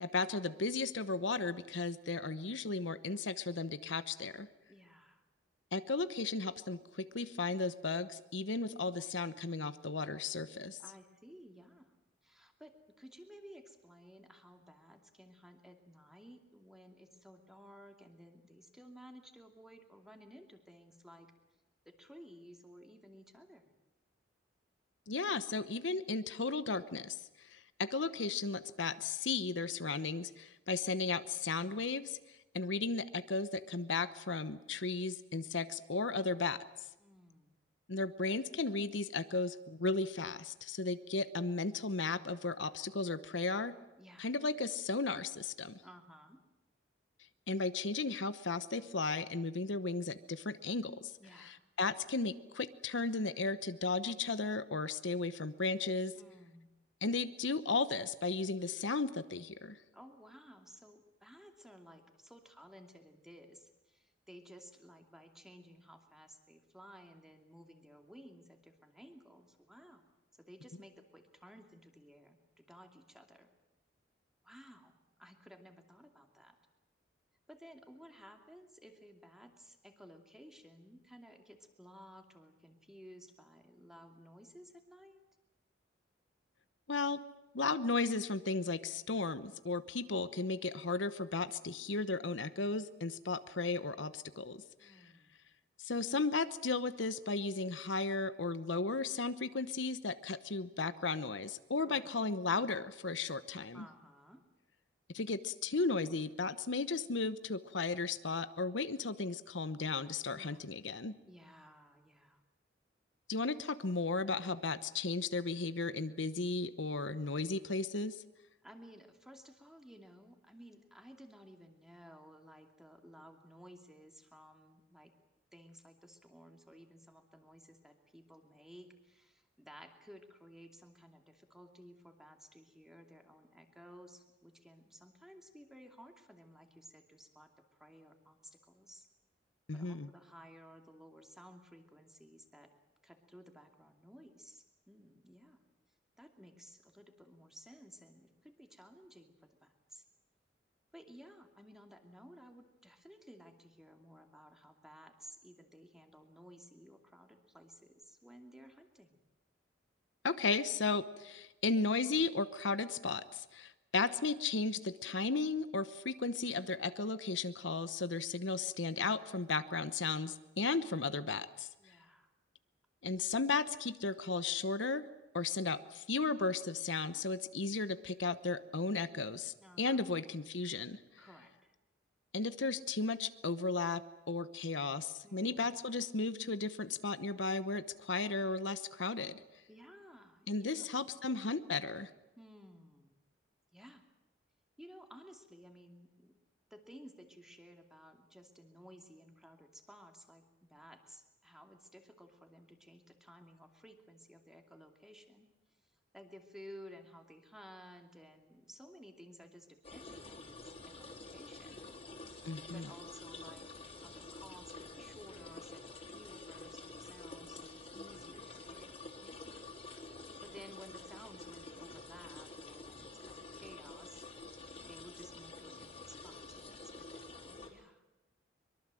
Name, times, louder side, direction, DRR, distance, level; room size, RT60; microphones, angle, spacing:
voice 1, 0.0-4.5 5.7-10.8 25.1-32.2 32.5-36.6 37.9-43.8 44.2-45.8 47.5-51.1 51.4-56.1 57.0-59.8 86.9-87.2 87.5-94.9 95.8-103.9 105.1-111.2 113.3-118.2 139.7-140.1 160.2-171.7 173.0-175.0 175.3-181.0 182.3-184.0 184.3-189.4 190.5-192.1 212.4-212.9, left 4 dB, 90° left, 13 dB, 1.0 m, -35 dB
voice 2, 4.7-5.2 10.8-11.9 12.2-21.3 21.9-23.7 37.0-37.6 44.0-44.3 45.8-46.4 51.2-51.6 56.1-56.7 59.9-70.0 70.4-73.5 74.4-76.6 77.5-85.2 94.8-95.4 101.9-102.0 103.7-104.4 110.3-110.6 111.2-112.4 118.6-125.1 125.5-139.1 139.7-142.7 143.0-145.6 146.2-150.0 150.9-159.2 171.8-172.3 179.6-180.0 181.2-181.8 185.2-185.8 189.7-191.7 192.4-193.2 193.7-194.0 194.8-196.3 196.7-205.5 205.8-211.8 212.7-213.7 214.0-219.6 220.4-224.2 224.8-228.0, equal, 5° right, 4 dB, 2.5 m, -56 dB
sound 1, 209.8-227.7, left 3 dB, 30° left, 3.4 m, -49 dB
24.0 x 23.0 x 7.7 m, 1.0 s
head